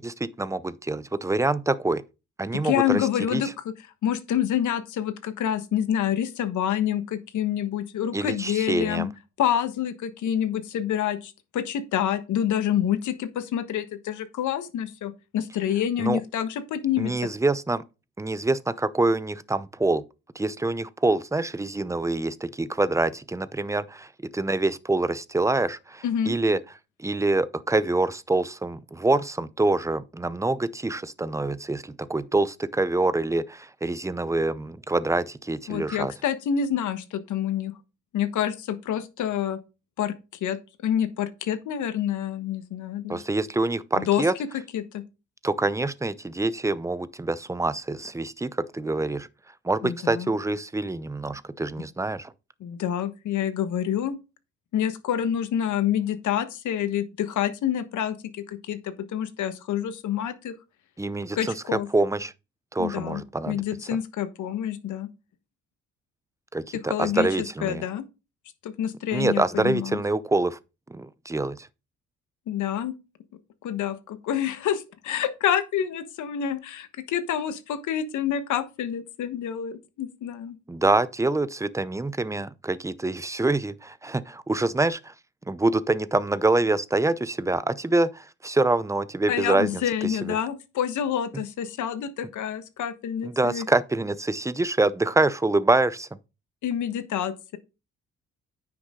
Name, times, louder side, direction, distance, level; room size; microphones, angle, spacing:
voice 1, 0.0-2.0 2.4-3.4 8.1-9.1 16.0-16.2 17.0-17.8 18.2-20.0 20.3-26.6 27.0-36.1 43.1-44.3 45.4-49.3 49.6-52.3 61.0-62.3 62.7-63.6 66.5-67.8 69.1-70.6 70.9-71.7 80.7-85.1 85.5-89.7 90.0-90.4 93.2-96.1, right 2 dB, 10° right, 0.7 m, -26 dB
voice 2, 2.5-3.7 4.0-9.1 9.4-17.1 26.0-26.3 35.7-37.7 38.1-39.6 40.0-40.1 40.4-43.2 44.0-44.2 44.7-45.0 49.8-50.3 52.6-54.2 54.7-60.5 61.3-61.9 62.8-65.1 66.9-67.3 67.6-68.0 68.6-70.0 72.5-72.9 73.6-80.6 89.3-93.7 96.6-97.6, left 10 dB, 75° left, 1.4 m, -27 dB
9.6 x 6.0 x 3.7 m
cardioid pair, 90°, 30 cm